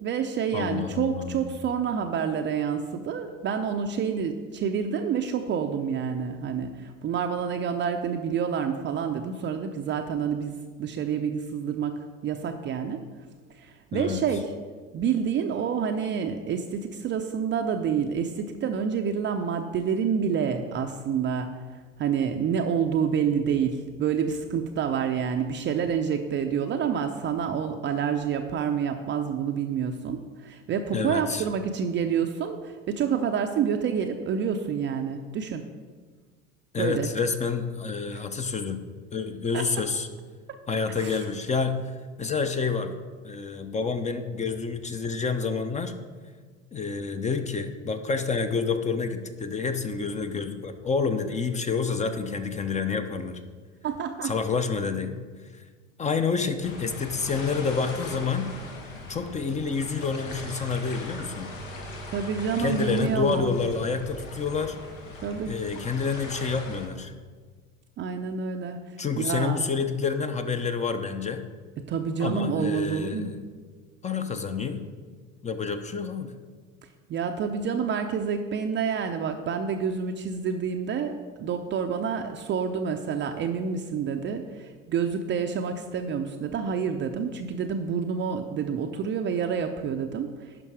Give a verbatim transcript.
Ve şey yani Allah çok Allah. çok sonra haberlere yansıdı. Ben onun şeyini çevirdim ve şok oldum yani. Hani bunlar bana ne gönderdiklerini biliyorlar mı falan dedim. Sonra dedim ki zaten hani biz dışarıya bilgi sızdırmak yasak yani. Ve Evet. şey bildiğin o hani estetik sırasında da değil, estetikten önce verilen maddelerin bile aslında hani ne olduğu belli değil. Böyle bir sıkıntı da var yani. Bir şeyler enjekte ediyorlar ama sana o alerji yapar mı yapmaz mı bunu bilmiyorsun. Ve popo Evet. yaptırmak için geliyorsun ve çok affedersin göte gelip ölüyorsun yani. Düşün. Evet, Öyle. resmen e, atasözü, ö- özü söz hayata gelmiş. Ya mesela şey var, e, babam ben gözlüğümü çizdireceğim zamanlar e, dedi ki bak kaç tane göz doktoruna gittik dedi. Hepsinin gözünde gözlük var. Oğlum dedi iyi bir şey olsa zaten kendi kendilerine yaparlar. Salaklaşma dedi. Aynı o şekil estetisyenlere de baktığın zaman çok da eliyle yüzüyle oynamış insanlar değil biliyor musun? Tabii canım Kendilerini doğal bilmiyorum. yollarla ayakta tutuyorlar. Tabii. e, kendilerine bir şey yapmıyorlar. Aynen öyle. Çünkü senin bu Ya söylediklerinden haberleri var bence. e, tabii canım Ama olmaz olur mu? eee, para kazanıyor. Yapacak bir şey yok abi. Ya tabii canım herkes ekmeğinde yani bak ben de gözümü çizdirdiğimde doktor bana sordu mesela emin misin dedi. Gözlükle yaşamak istemiyor musun dedi. Hayır dedim. Çünkü dedim burnumu dedim oturuyor ve yara yapıyor dedim.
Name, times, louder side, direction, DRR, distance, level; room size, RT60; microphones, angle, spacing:
voice 1, 0.0-13.0 13.6-14.5 14.9-21.5 22.0-35.6 36.8-37.1 38.1-38.2 39.5-39.6 41.0-41.2 53.8-54.3 62.1-63.5 65.2-65.5 68.0-68.8 69.2-69.6 71.9-73.3 77.1-90.6, right 7 dB, 30° right, 5 dB, 0.6 m, -28 dB
voice 2, 0.5-1.4 13.9-14.2 30.9-31.4 36.7-38.8 39.1-40.1 40.7-41.8 42.2-42.9 43.2-45.9 46.7-53.4 54.2-55.2 55.6-55.7 56.0-58.5 59.1-61.5 62.6-64.8 65.4-67.1 69.0-71.4 72.2-73.4 74.0-74.9 75.4-76.3, left 5 dB, 20° left, 8 dB, 0.7 m, -28 dB
sound 1, 56.6-66.9, left 1 dB, 70° left, 1.5 m, -40 dB
11.0 x 5.2 x 4.7 m, 1.5 s
figure-of-eight pair, 75°, 39 cm